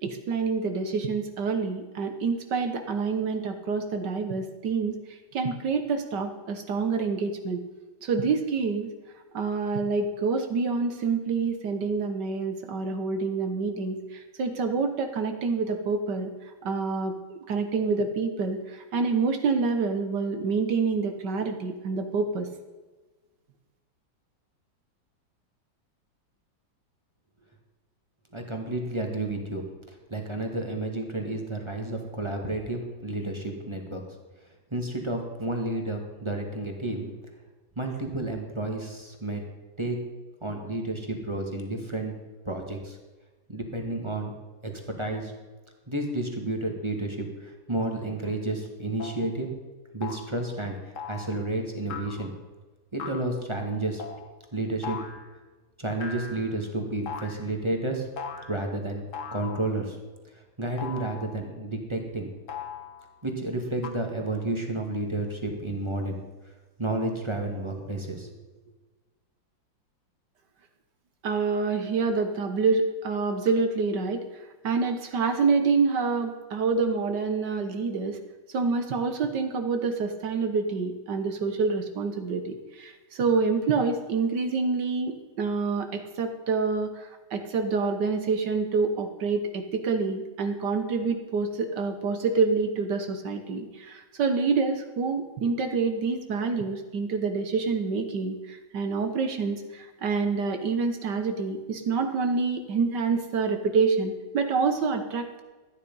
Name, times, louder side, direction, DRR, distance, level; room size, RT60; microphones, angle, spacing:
voice 1, 0.0-7.6 8.0-8.9 9.3-22.5 71.2-78.2 78.5-105.4, right 4 dB, 65° right, 6 dB, 1.6 m, -27 dB
voice 2, 28.3-34.1 34.7-37.1 37.8-39.4 39.8-40.0 40.4-42.1 42.4-43.0 43.5-44.3 44.6-45.3 45.9-49.5 49.9-52.3 52.9-54.0 54.5-55.0 55.8-58.1 58.5-59.0 59.3-60.0 60.3-62.3 63.2-66.2 66.8-68.3, right 2 dB, 15° right, 2 dB, 1.7 m, -31 dB
sound 1, 48.3-48.4 49.0-49.3 50.0-50.4 51.0-51.4 51.9-52.4 53.0-53.4 54.0-54.3 54.8-55.3 56.0-56.6 57.1-57.5 58.2-58.6 59.1-59.8 60.8-61.5 62.5-63.2 63.8-63.9, left 6 dB, 45° left, 1.4 m, -39 dB
14.0 x 9.7 x 5.4 m, 1.3 s
omnidirectional pair, 2.1 m